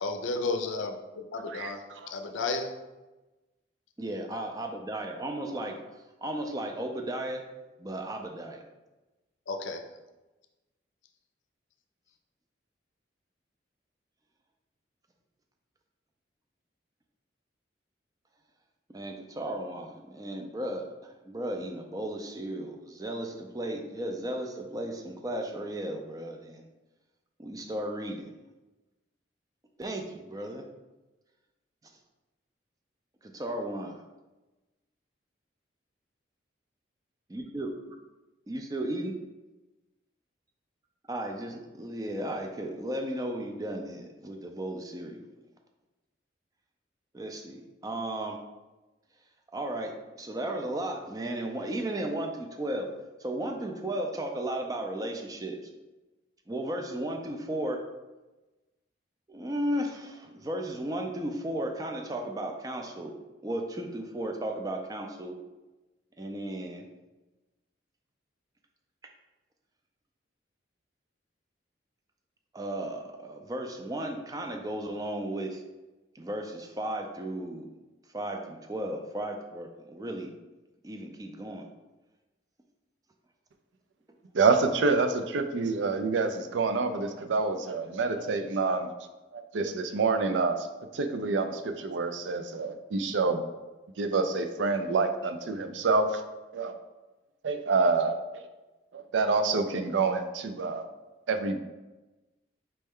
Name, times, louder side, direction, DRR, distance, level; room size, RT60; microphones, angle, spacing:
voice 1, 0.0-2.7 9.5-9.9, left 3 dB, 85° left, 6 dB, 0.5 m, -33 dB
voice 2, 4.0-5.8 6.2-7.4 7.8-8.6 18.9-26.6 27.4-28.3 29.8-30.6 33.2-34.0 37.3-37.7 38.5-39.1 41.1-45.2 47.1-48.4 49.5-52.9 53.2-55.6 56.5-57.8 59.3-63.1 63.4-65.4 66.2-66.9 72.5-75.6 76.1-77.7 78.1-80.3 80.8-81.7, right 1 dB, 20° right, 3 dB, 0.4 m, -35 dB
voice 3, 84.3-88.9 89.3-90.7 90.9-93.4 94.0-96.2 96.5-96.7 97.4-98.4 98.9-100.9 101.3-101.6, right 4 dB, 80° right, 8 dB, 0.4 m, -27 dB
4.3 x 3.2 x 3.6 m, 1.1 s
head